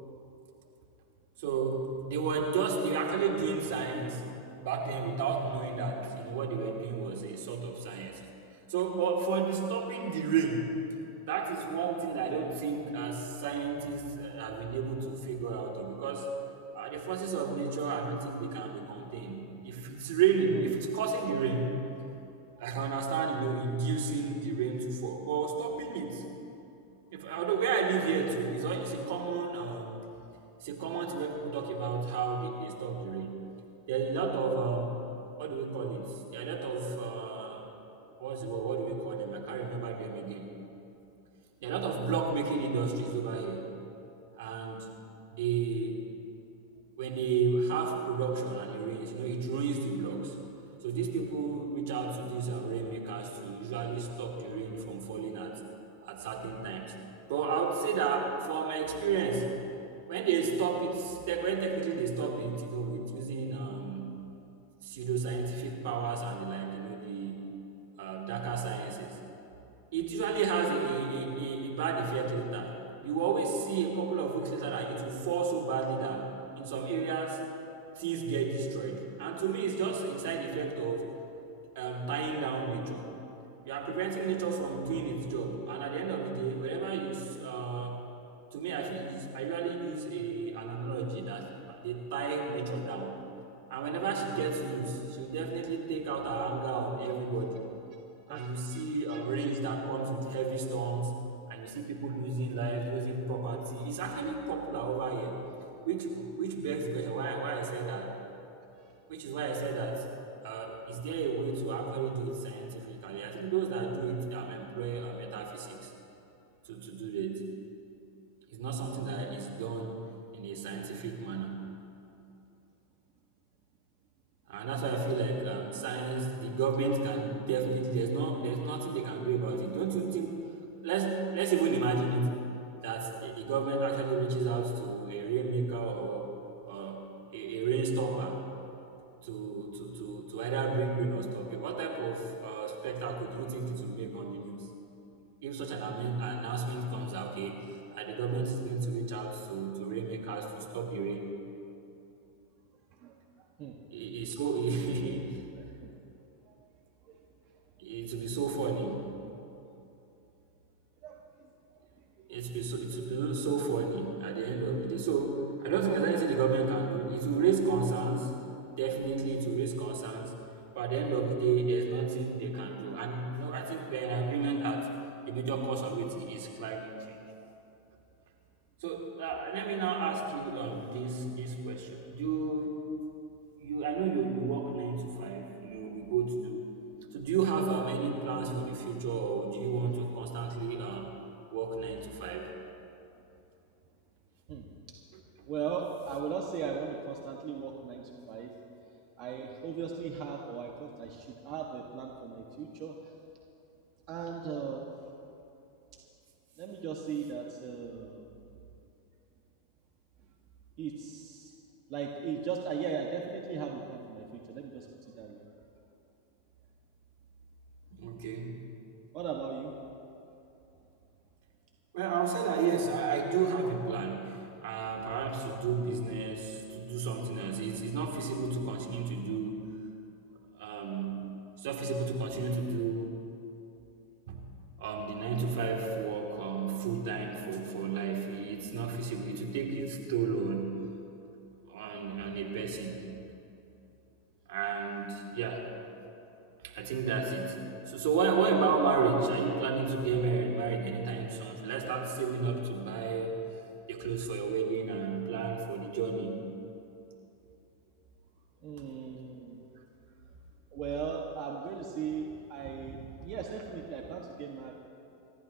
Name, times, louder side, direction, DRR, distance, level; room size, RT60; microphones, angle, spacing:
voice 1, 1.4-4.2 4.6-8.2 8.7-10.7 11.3-16.3 16.7-21.7 22.6-26.2 27.1-30.1 30.6-33.4 33.9-35.0 35.4-37.7 38.2-40.5 41.6-43.7 44.4-44.9 45.3-46.0 47.0-50.4 50.8-55.6 56.0-56.9 57.3-59.5 60.1-64.2 64.8-67.5 68.0-69.2 69.9-72.7 73.0-76.3 76.6-77.4 78.0-81.1 81.7-83.1 83.6-88.0 88.5-93.2 93.7-97.6 98.3-101.2 101.5-105.4 105.8-108.1 109.1-110.0 110.4-115.9 116.7-117.4 118.5-120.0 120.3-121.6 124.5-130.4 130.8-132.4 132.8-136.3 136.6-137.0 137.3-138.4 139.2-144.6 145.4-147.6 147.9-151.2 153.9-155.4 157.8-159.0 162.3-168.3 168.8-170.4 170.7-174.9 175.3-177.2 178.8-182.7 183.6-186.6 187.1-191.1 191.5-192.5 217.9-218.6 221.9-229.6 230.5-231.2 231.6-233.2 234.3-234.5 234.8-240.8 241.7-243.0 244.5-245.6 246.6-247.6 247.9-253.4 253.9-256.4, right 5 dB, 70° right, 1 dB, 2.6 m, -32 dB
voice 2, 98.3-99.2 108.8-108.9 152.9-153.8 155.6-156.7 157.0-157.6 161.0-161.5 162.0-162.4 194.5-194.7 195.5-198.5 199.2-203.1 204.1-205.1 206.6-208.5 210.2-210.3 210.8-211.5 211.9-215.4 219.1-219.7 258.6-259.6 260.7-264.7, right 7 dB, 50° right, 0 dB, 1.6 m, -39 dB
29.0 x 14.5 x 2.9 m, 2.8 s
hypercardioid pair, 105°, 0 cm